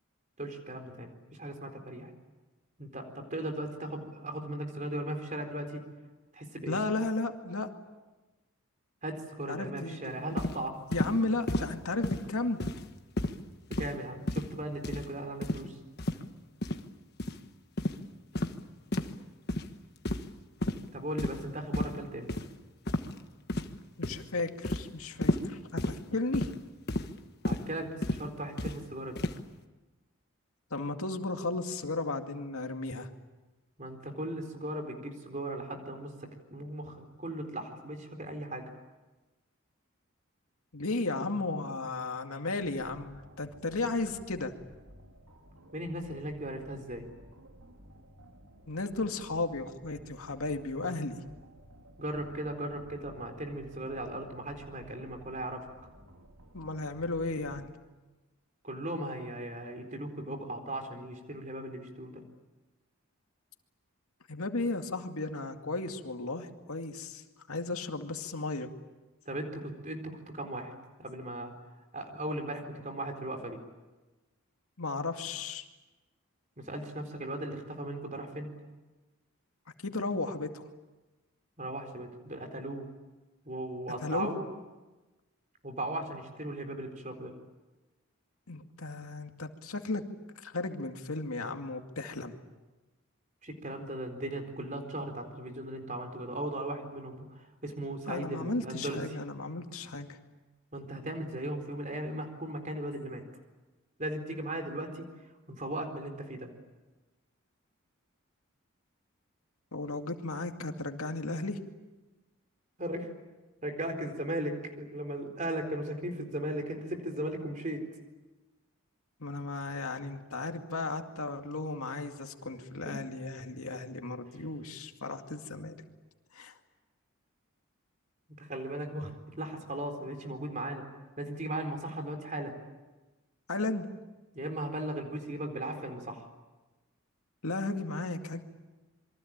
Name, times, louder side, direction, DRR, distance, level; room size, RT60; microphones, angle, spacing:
voice 1, 0.4-2.1 2.8-5.8 6.3-6.8 9.0-10.8 13.7-15.8 20.9-22.3 27.4-29.2 33.8-38.6 45.7-47.1 52.0-55.7 58.6-62.2 69.3-70.7 71.0-71.5 71.9-73.6 76.6-78.5 81.6-82.9 83.4-84.4 85.6-87.3 93.4-99.2 100.7-103.2 104.0-106.5 112.8-113.1 113.6-117.8 122.8-122.9 128.4-129.1 129.4-130.8 131.2-132.5 134.3-136.2, right 1 dB, 35° right, 5 dB, 4.2 m, -37 dB
voice 2, 6.7-7.7 9.5-10.0 10.9-12.6 24.0-26.5 30.7-33.1 40.7-44.5 48.7-51.2 56.5-57.7 64.3-68.7 74.8-75.7 79.8-80.6 84.0-84.4 88.5-90.0 90.4-92.3 98.1-100.2 109.7-111.6 119.2-125.8 126.3-126.5 133.5-133.9 137.4-138.4, left 2 dB, 80° left, 5 dB, 2.3 m, -34 dB
sound 1, 10.4-10.6 10.9-11.1 11.5-11.7 12.0-12.3 12.6-12.9 13.2-13.4 13.7-14.0 14.3-14.5 14.8-15.1 15.4-15.6 16.0-16.2 16.6-16.8 17.2-17.4 17.8-18.0 18.4-18.6 18.9-19.1 19.5-19.7 20.1-20.3 20.6-20.8 21.2-21.5 21.7-21.9 22.3-22.4 22.9-23.2 23.5-23.8 24.0-24.3 24.6-24.9 25.2-25.5 25.8-26.0 26.3-26.5 26.9-27.1 27.5-27.6 28.0-28.2 28.6-28.8 29.2-29.4, left 1 dB, 45° left, 1.4 m, -31 dB
sound 2, 42.6-57.7, right 1 dB, 85° right, 3.5 m, -55 dB
27.5 x 23.5 x 8.8 m, 1.2 s
head